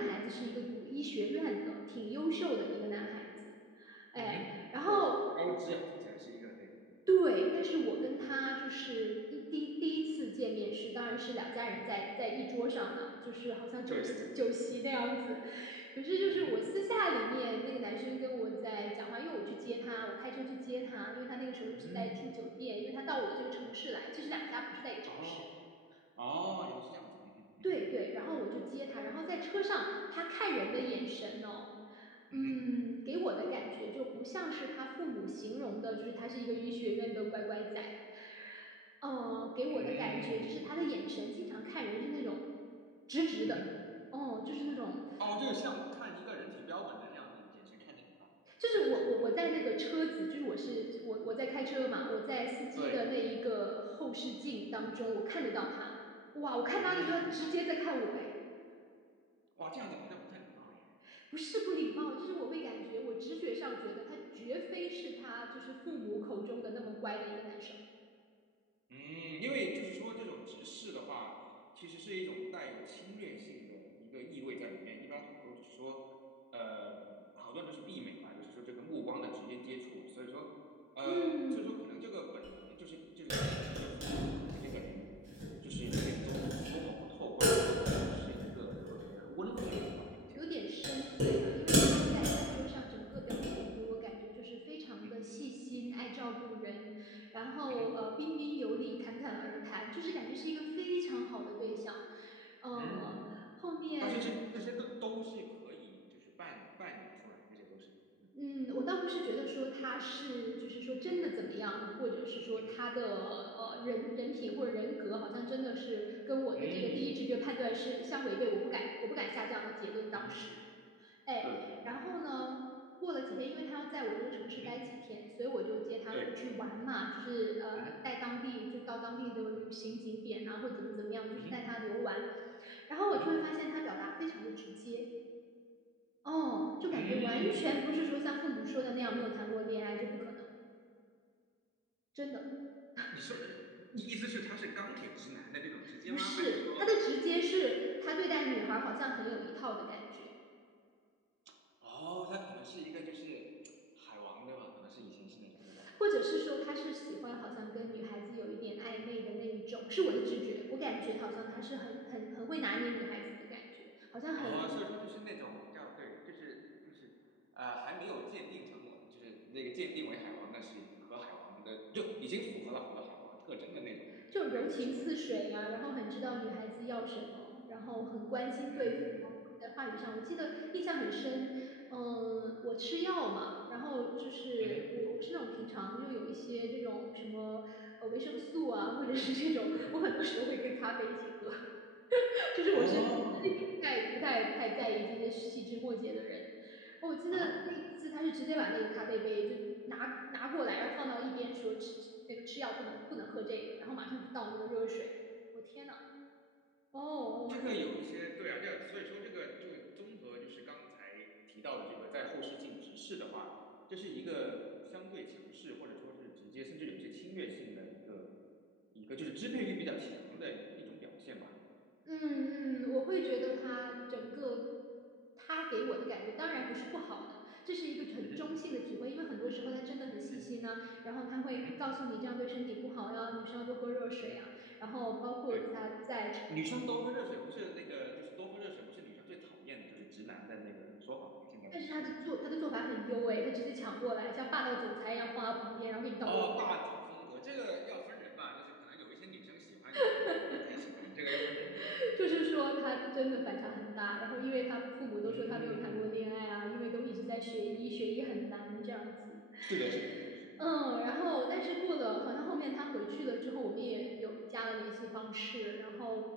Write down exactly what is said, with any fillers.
孩子是一个读医学院的，挺优秀的一个男孩子。哎，嗯哼，然后就高知啊，听起来是一个对。对，但是我跟他就是一第第一次见面是当然是两家人在在一桌上嘛，就是好像酒席酒席那样子。可是就是我嗯哼。私下里面那个男生跟我在讲话，因为我去接他，我开车去接他，因为他那个时候就是在嗯。住酒店，因为他到我的这个城市来，其实两家不是在一个城市。哦，哦，原来是这样子，嗯哼，嗯哼。对对，然后我就接他，然后在车上他看人的眼神哦，嗯哼。嗯，给我的感觉就不像是他父母形容的，就是他是一个医学院的乖乖仔。呃，给我的感觉就嗯。是他的眼神经常看人是那种直直的，嗯哼。哦，就是那种哦，就是像看一个人体标本的那样子眼神看着你吗？就是我我我在那个车子就是我是我我在开车嘛，我在司机对。的那一个后视镜当中，我看得到他。哇，我看他的时候，他嗯。直接在看我哎。哇，这样子好像不太礼貌耶。不是不礼貌，就是我会感觉我直觉上觉得他绝非是他就是父母口中的那么乖的一个男生。嗯，因为就是说这种直视的话，其实是一种带有侵略性的一个意味在里面。一般好多就是说，呃，好多人都是避免嘛，就是说这个目光的直接接触。所以说呃，所以说嗯。可能这个本能就是就是你的父母和这个人，就是眼中多么不透光，可能不是一个特别温和的一个画面，听起来。有点深邃了，因为他在餐桌上整个表情给我感觉就是非常地嗯。细心、爱照顾人，然后，嗯哼。呃，彬彬有礼、侃侃而谈，就是感觉是一个非常好的对象。呃，嗯，后面那这些这些都都是可以就是扮扮演出来的，这些都是，嗯。嗯，我倒不是觉得说他是就是说真的怎么样，或者是说嗯。他的，呃，人人品或者人格好像真的是跟我的这个第一嗯。直觉判断是相违背，我不敢我不敢下这样的结论嗯哼。当时。哎，是，然嗯。后呢，过了几天，因为他要在我这个城市嗯哼。待几天，所以我就接他对。出去玩嘛，就是，呃，嗯哼。带当地就到当地的旅行景点啊，或者怎么怎么样，就嗯哼。是带他游玩。然后我就嗯哼。会发现他表达非常地直接。哦，就感觉完嗯。全不是说像父母说的那样，没有谈过恋爱就不可能。真的。你说呃，你意思是他是钢铁直男的这种直接吗？还是不是，他说的直接是他对待女孩儿好像很有一套的感觉。哦，他可能是一个就是海王，对吧？可能是以前是那种，对吧？或者是说他是喜欢好像跟女孩子有一点暧昧的那一种，是我的直觉，我感觉好像他是很很很会拿捏女孩子的感觉，好像很哦，所以说就是那种叫对，就是就是，呃，还没有鉴定成为就是那个鉴定为海王，但是和海王的就已经符合了好多海王特征的那种就柔人，是吗？情似水啊，然后很知道女孩子要什么，然后很关心对方，嗯。在话语上我记得印象很深，呃，我吃药嘛，然后就嗯哼。是我我是那种平常又有一些这种什么，呃，维生素啊，或者是这种，嗯哼。我很多时候会跟咖啡一起喝。就是我是那哦。种不太不太太在意这些细枝末节的人。我记得那啊哈。一次他是直接把那个咖啡杯就拿拿过来，然后放到一边说：“吃吃那个吃药不能不能喝这个。”然后马上就倒那个热水，我天呐。哦，我马上这个有一些对啊，对啊，所以说这个就综合就是刚才提到的这个在后视镜直视的话，这是一个相对强势，或者说是直接，甚至有一些侵略性的一个一个就是支配欲比较强的一种表现吧。嗯嗯，我会觉得他整个他给我的感觉当然不是不好的，这是一个很嗯哼。中性的体会。因为很多时候他真的很细嗯。心呐，然后他会嗯哼。告诉你这样对身体不好呀，女生要多喝热水啊，然后包括对，他在车女生多喝热水不是那个就是多喝热水不是女生最讨厌的就是直男的那个说法吗？现在不但是他的是？做他的做法很优哎，他直接抢过来，像霸道总裁一样放到旁边，然后给你倒热哦，水。霸总风格，这个要分人吧，就是可能有一些女生喜欢，有一些男生不太喜欢，这个要分人，对。就是说他真的反差很大，然后因为他父母都说他没有谈过嗯。恋爱啊，因为都一直在学医，学医很难这样子。是的是的，确实，嗯。嗯，然后但是过了好像后面他回去了之后，我们也有加了联系方式，然后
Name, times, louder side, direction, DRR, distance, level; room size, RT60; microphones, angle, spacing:
voice 1, 0.0-5.2 7.1-14.1 14.4-25.4 27.6-38.8 39.0-42.4 43.1-43.6 44.1-45.2 48.5-56.0 56.3-58.3 61.0-67.8 81.0-81.7 90.3-104.3 108.3-120.6 121.0-121.5 121.9-122.7 123.0-124.8 125.1-126.2 126.4-132.2 132.6-135.1 136.2-140.5 142.1-142.4 143.0-143.1 146.1-150.3 155.6-164.6 174.3-191.6 192.1-193.1 193.4-199.6 199.9-201.9 202.3-205.1 205.5-206.0 206.9-207.6 222.1-224.6 225.4-236.4 241.7-246.5 249.9-250.8 251.3-251.5 251.7-259.9 260.6-266.2, right 1 dB, 20° right, 0 dB, 0.5 m, -38 dB
voice 2, 5.4-6.8 11.7-11.8 13.9-14.3 16.3-16.5 21.7-22.2 25.1-25.4 26.2-27.7 32.3-32.6 39.7-40.6 43.4-43.6 45.2-48.1 49.0-49.2 52.8-53.0 56.8-57.4 59.6-60.8 68.9-71.3 71.8-76.0 76.5-80.5 80.9-85.1 85.6-90.6 92.5-92.6 95.0-95.2 97.7-97.9 102.7-103.3 104.0-107.9 111.1-111.3 112.6-112.7 116.6-117.1 120.1-120.4 121.4-122.0 124.6-124.8 126.1-126.3 127.8-127.9 131.4-131.5 133.1-133.3 136.9-137.9 143.1-143.6 143.9-146.9 151.5-151.6 151.8-153.4 154.0-155.8 164.4-167.1 167.6-174.1 174.5-175.0 178.7-179.3 184.6-184.8 189.8-189.9 192.7-193.4 197.3-197.5 207.5-213.5 213.9-214.6 214.9-218.3 218.9-221.5 228.2-228.4 230.3-230.5 231.5-231.7 234.2-234.4 235.5-235.6 236.5-242.1 246.2-250.1 250.7-252.0 255.3-256.2 257.7-257.8 259.6-260.6, right 2 dB, 55° right, 3 dB, 0.7 m, -44 dB
sound 1, 82.4-82.5 83.3-84.8 85.1-85.4 85.7-86.0 86.3-86.7 87.4-88.4 88.7-89.0 89.4-89.9 90.8-91.4 91.7-92.5 93.1-93.6, equal, 35° right, 1.8 m, -33 dB
8.3 x 3.8 x 4.2 m, 2.1 s
head